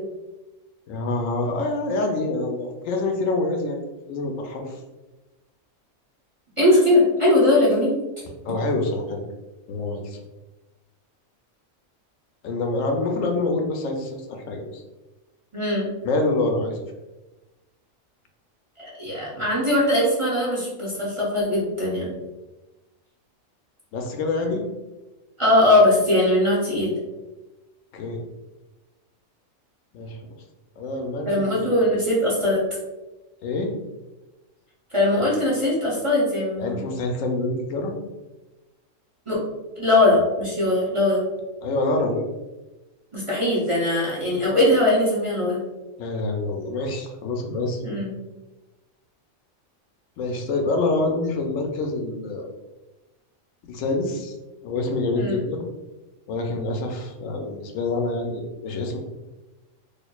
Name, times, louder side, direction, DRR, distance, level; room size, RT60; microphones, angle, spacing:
voice 1, 0.9-3.8 4.1-4.8 8.5-9.2 9.7-10.2 12.4-14.8 16.0-16.8 23.9-24.6 27.9-28.2 29.9-30.2 30.8-31.7 33.4-33.7 36.6-38.0 41.6-42.2 46.0-47.8 50.2-52.5 53.6-54.3 54.6-55.7 56.3-59.0, left 2 dB, 75° left, 3 dB, 0.9 m, -26 dB
voice 2, 6.6-7.9 15.5-15.9 18.8-22.1 25.4-26.9 31.2-32.6 34.9-36.8 39.3-39.4 39.8-41.2 43.1-45.6 47.8-48.1 55.2-55.4, left 1 dB, 30° right, -7 dB, 0.7 m, -20 dB
4.2 x 2.7 x 2.3 m, 1.1 s
omnidirectional pair, 1.4 m